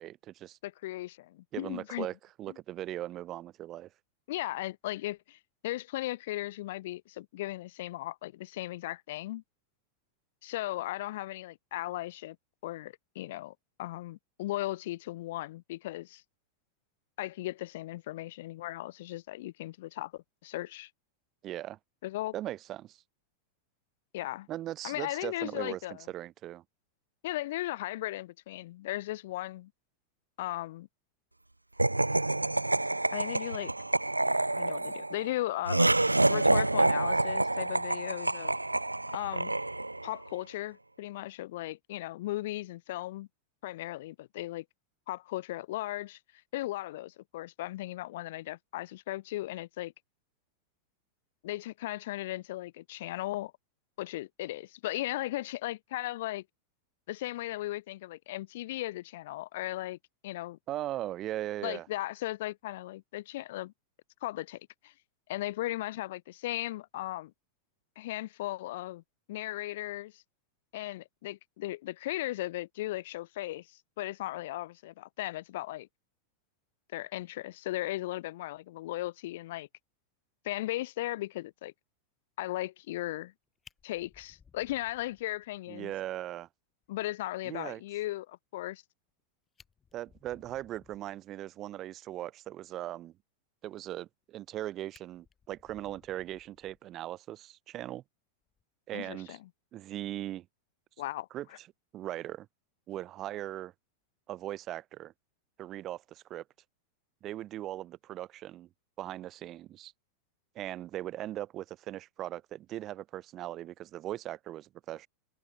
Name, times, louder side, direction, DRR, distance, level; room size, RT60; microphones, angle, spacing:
voice 1, 0.0-0.6 1.5-3.9 21.4-21.8 22.3-23.0 24.5-25.8 26.1-26.6 60.7-61.9 85.7-86.5 87.4-87.8 89.9-93.1 93.6-98.0 98.9-99.4 99.7-100.5 101.3-101.7 101.9-102.5 102.9-103.7 104.3-105.1 105.6-106.4 107.2-108.7 109.0-109.9 110.5-115.1, right 13 dB, 35° right, 0.8 m, -39 dB
voice 2, 0.6-2.1 4.3-9.4 10.4-12.4 12.6-16.2 17.2-20.9 22.0-22.3 24.1-24.5 24.8-26.1 27.2-29.7 30.4-30.9 33.1-33.7 34.6-36.0 36.3-38.5 39.1-39.5 40.0-43.3 43.6-44.6 45.1-46.2 46.5-49.9 51.4-53.5 54.0-56.4 57.1-60.0 60.2-60.6 61.6-63.7 64.2-64.9 65.3-67.3 68.0-69.0 69.3-70.2 70.7-75.9 76.9-79.7 80.4-81.7 82.4-83.3 83.8-85.9 86.9-88.8 98.9-99.5 101.0-101.3, left 16 dB, 55° left, 0.6 m, -37 dB
Laughter, 31.8-40.2, right 2 dB, 85° right, 0.3 m, -28 dB
Fire, 83.6-85.6 85.9-86.0 86.4-86.5 86.8-86.9 89.1-89.2 89.5-91.2 94.0-94.6 94.9-97.1 98.4-98.6, left 6 dB, 20° left, 4.5 m, -61 dB
open air
figure-of-eight pair, 90°, 0 cm